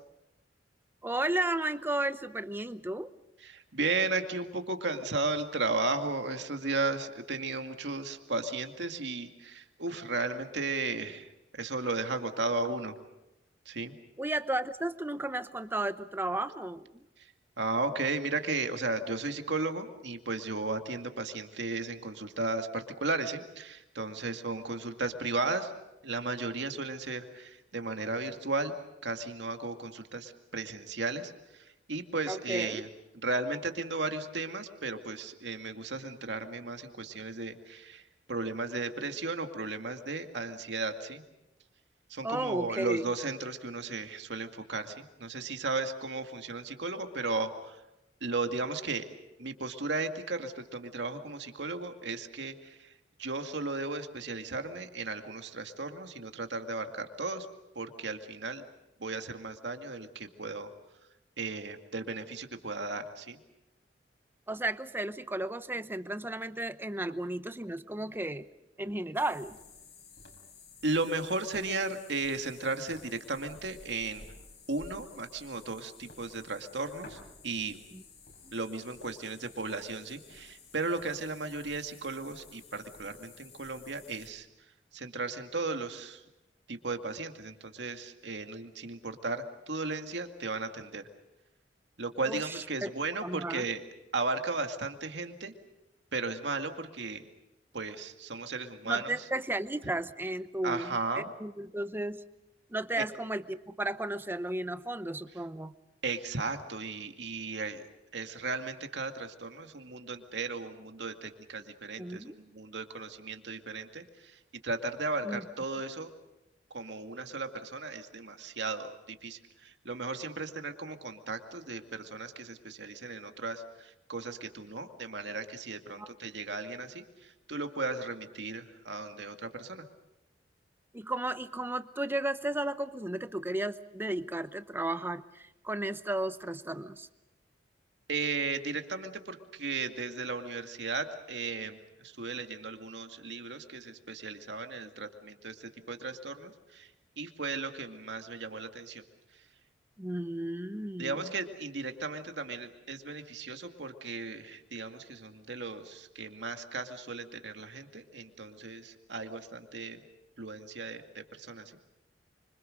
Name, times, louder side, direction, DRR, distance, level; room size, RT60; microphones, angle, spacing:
voice 1, 1.0-3.1 14.2-17.0 32.3-32.9 42.2-43.0 64.5-68.5 68.8-69.6 77.9-78.0 78.4-78.6 92.2-92.9 93.2-93.7 98.8-102.2 102.7-105.7 112.0-112.4 115.2-115.5 126.0-126.1 130.9-137.1 150.0-151.3, right 1 dB, 10° right, 12 dB, 0.8 m, -34 dB
voice 2, 3.4-11.3 11.6-12.9 13.7-13.9 17.6-25.7 26.0-28.7 29.0-32.9 33.2-38.0 38.3-41.2 42.1-47.8 48.2-49.0 49.4-52.9 53.2-57.5 57.8-58.6 59.0-60.7 61.4-63.4 70.8-74.3 74.7-77.8 78.5-84.5 84.9-86.2 86.7-91.0 92.0-93.8 94.1-95.5 96.1-97.2 97.7-99.1 100.6-101.3 103.0-103.1 106.0-107.8 108.1-116.1 116.7-129.8 138.1-141.8 142.0-146.9 147.2-149.0 151.0-160.0 160.4-161.6, right 3 dB, 70° right, 6 dB, 2.1 m, -35 dB
Jungle Walking on wood Choco, 69.1-84.3, left 4 dB, 60° left, 5.7 m, -53 dB
25.5 x 25.5 x 6.5 m, 0.94 s
head